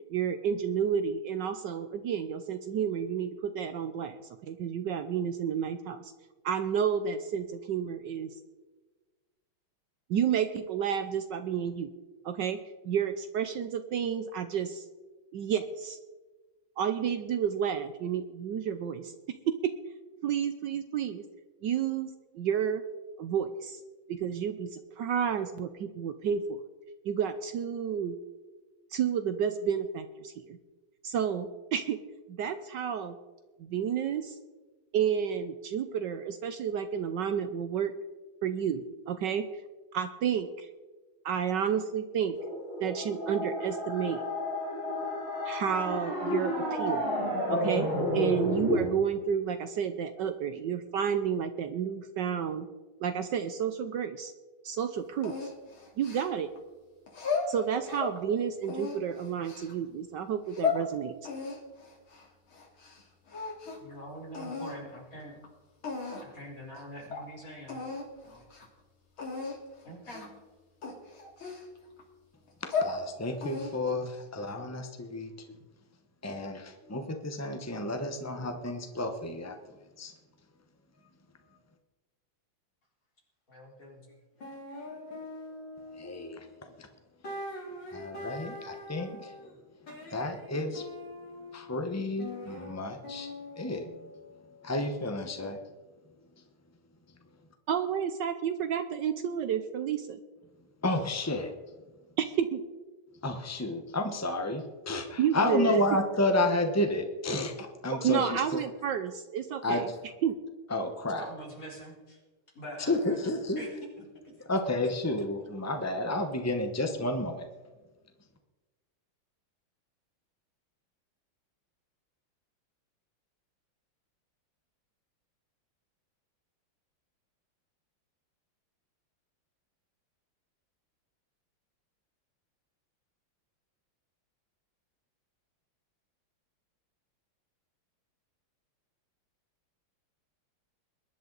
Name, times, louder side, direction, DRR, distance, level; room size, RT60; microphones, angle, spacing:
voice 1, 0.1-4.2 4.5-6.1 6.4-8.4 10.1-11.9 12.2-12.6 12.8-14.8 15.3-16.0 16.8-19.1 19.5-19.7 20.2-21.2 21.6-22.8 23.2-23.8 24.1-26.6 27.0-28.2 28.9-30.6 31.0-32.0 32.3-33.2 33.6-34.4 34.9-37.9 38.4-39.5 39.9-40.7 41.2-42.4 42.8-44.2 45.4-47.0 47.5-47.9 48.1-52.7 53.0-54.3 54.6-55.3 56.0-56.5 57.5-61.1 97.7-100.2 102.2-102.6 105.2-105.8 108.0-109.9 110.2-110.3, right 8 dB, 70° right, 10 dB, 1.2 m, -31 dB
sound 1, 42.4-48.9, left 1 dB, 90° right, 6.1 m, -31 dB
sound 2, 55.2-56.6 57.1-58.2 58.6-59.7 60.3-60.8 61.2-63.0 63.3-63.9 64.3-64.8 65.4-65.5 65.8-66.4 66.7-66.8 67.1-67.3 67.7-68.1 68.4-68.6 69.2-69.6 70.1-70.4 70.8-72.0 72.5-73.0 73.4-73.9, left 5 dB, 75° left, 3.3 m, -35 dB
voice 2, 63.8-65.4 66.2-67.8 68.2-68.5 69.8-70.4 83.5-84.1 111.2-112.2 112.5-113.3 113.6-113.7 114.1-114.5, equal, 40° left, -3 dB, 4.5 m, -45 dB
voice 3, 72.6-75.6 76.2-80.1 85.8-86.9 87.3-87.4 87.9-89.5 90.1-90.9 91.5-94.1 94.6-95.6 100.8-101.6 103.2-108.6 109.6-110.0 110.7-111.3 112.8-113.6 114.4-117.5, left 1 dB, 25° left, 5 dB, 0.3 m, -31 dB
sound 3, 84.1-84.2 84.4-86.8 87.2-89.5 89.9-95.1, left 1 dB, 55° left, 4.7 m, -44 dB
21.5 x 11.0 x 4.0 m, 1.2 s
omnidirectional pair, 2.3 m